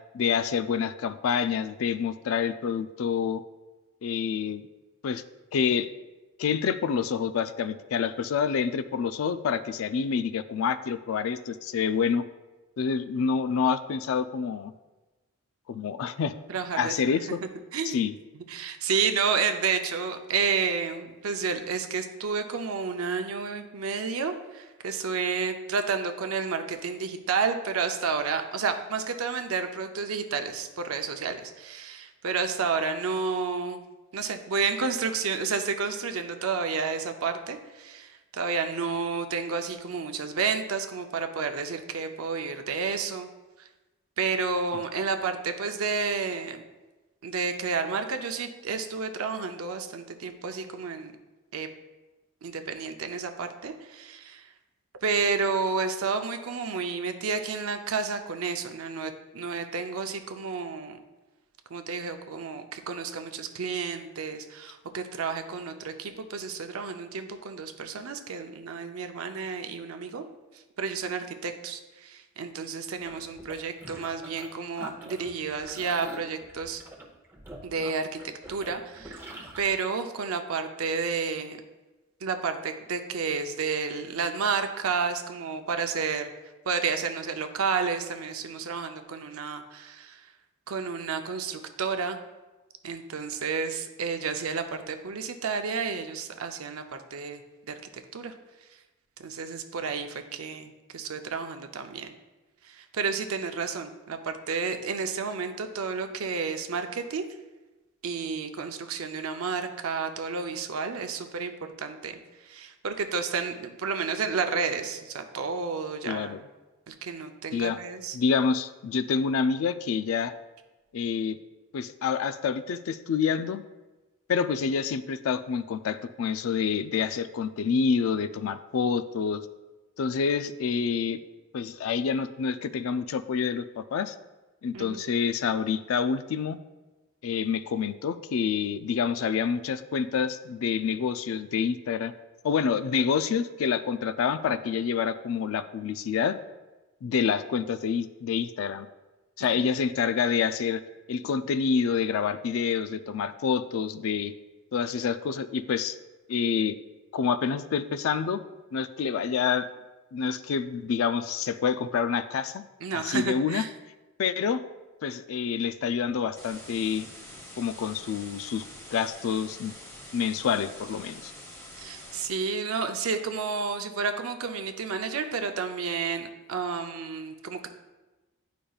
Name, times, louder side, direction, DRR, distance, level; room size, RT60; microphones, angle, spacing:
voice 1, 0.1-3.4 4.0-4.7 5.0-5.2 5.5-5.9 6.4-12.3 12.8-14.7 15.7-16.3 16.8-17.4 17.8-18.1 116.0-116.4 117.5-117.8 118.1-120.3 120.9-121.4 121.7-123.6 124.3-129.4 130.0-131.2 131.5-134.2 134.6-136.6 137.2-142.1 142.4-146.4 147.0-148.9 149.4-150.8 151.1-154.3 154.7-156.0 156.3-156.8 157.1-158.4 158.7-159.7 160.1-162.6 162.9-163.6 164.2-164.6 165.0-167.1 167.6-168.6 168.9-169.7 170.1-171.3, left 6 dB, 75° left, 13 dB, 0.3 m, -27 dB
voice 2, 16.5-17.1 17.7-18.0 18.3-33.8 34.1-43.3 44.2-46.6 47.2-51.1 51.5-51.7 52.4-54.4 55.0-61.0 61.7-70.2 70.8-76.8 77.6-78.1 78.5-79.2 79.6-81.6 82.2-86.3 86.7-90.2 90.7-92.2 92.8-97.4 97.7-97.8 98.1-98.3 99.2-102.1 102.7-107.3 108.0-112.2 112.4-116.4 116.9-118.2 134.7-135.0 149.5-149.7 162.8-163.7 171.8-177.7, right 5 dB, 90° right, 6 dB, 0.6 m, -31 dB
sound 1, 72.9-74.5 74.8-79.6, right 1 dB, 10° right, 0.7 m, -44 dB
sound 2, 166.4-172.3, left 1 dB, 15° left, 1.1 m, -46 dB
10.0 x 5.1 x 2.4 m, 1.1 s
head